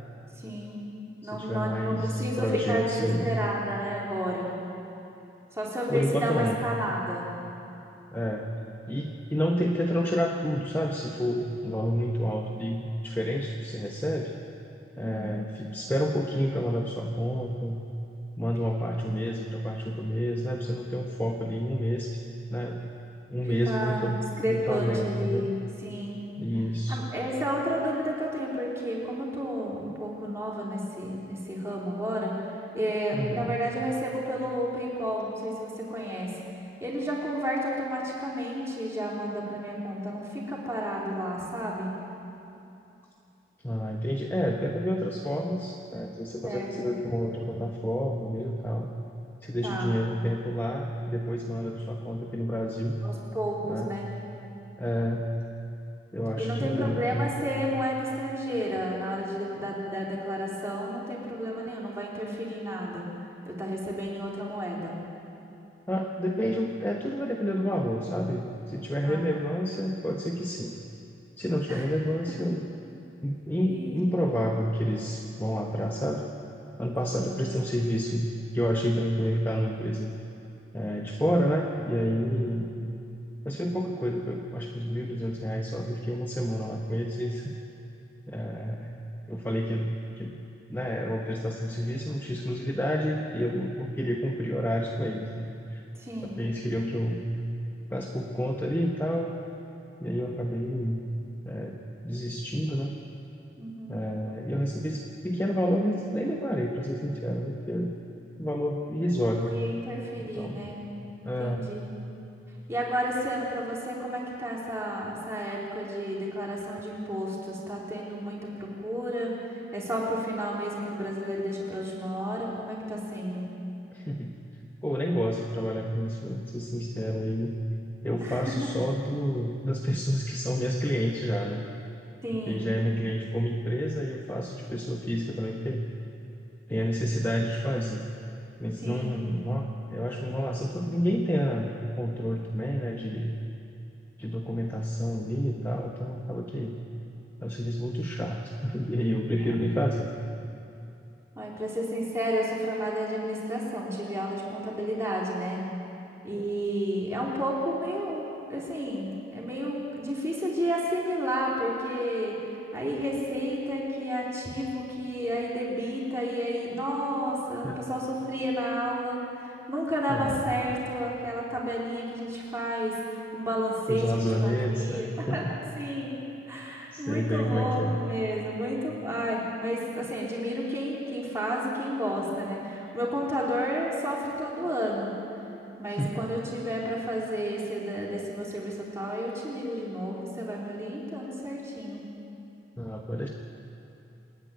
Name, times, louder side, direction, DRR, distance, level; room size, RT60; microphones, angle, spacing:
voice 1, 0.4-0.8 1.2-4.5 5.5-7.3 15.0-15.3 23.5-26.2 26.9-36.3 36.8-41.9 46.4-46.9 49.6-49.9 53.0-54.1 56.4-63.0 63.5-64.9 69.0-69.2 71.7-71.9 73.7-74.0 77.1-77.4 96.0-96.4 103.6-104.0 109.3-110.8 111.4-111.8 112.7-123.5 128.2-128.7 132.2-132.7 138.8-139.2 149.4-149.5 151.4-155.7 156.2-158.2 158.5-162.4 162.7-175.4 175.8-176.1 176.5-185.1 185.8-192.0, equal, 15° right, -4 dB, 3.8 m, -31 dB
voice 2, 1.3-3.3 5.9-6.6 8.1-8.5 8.9-14.3 15.0-17.8 18.4-22.2 22.5-22.9 23.3-24.2 24.5-25.5 26.4-27.0 33.1-33.6 43.6-48.9 49.4-53.0 53.6-54.0 54.8-55.3 56.1-57.4 65.9-70.7 71.4-72.6 73.2-76.2 76.8-78.3 78.5-80.2 80.7-82.7 83.4-87.5 88.3-90.4 90.7-95.8 96.2-97.2 97.9-99.3 100.0-101.0 101.5-102.9 103.9-107.9 108.4-109.5 110.4-110.7 111.2-111.7 123.9-124.4 124.8-127.5 128.0-131.7 132.3-135.8 136.7-138.0 138.6-143.4 144.2-146.7 147.4-150.1 167.6-167.7 170.1-170.4 173.9-175.6 176.9-178.0 185.9-186.2 192.8-193.3, equal, 10° left, -1 dB, 1.1 m, -29 dB
27.5 x 11.0 x 9.3 m, 2.8 s
head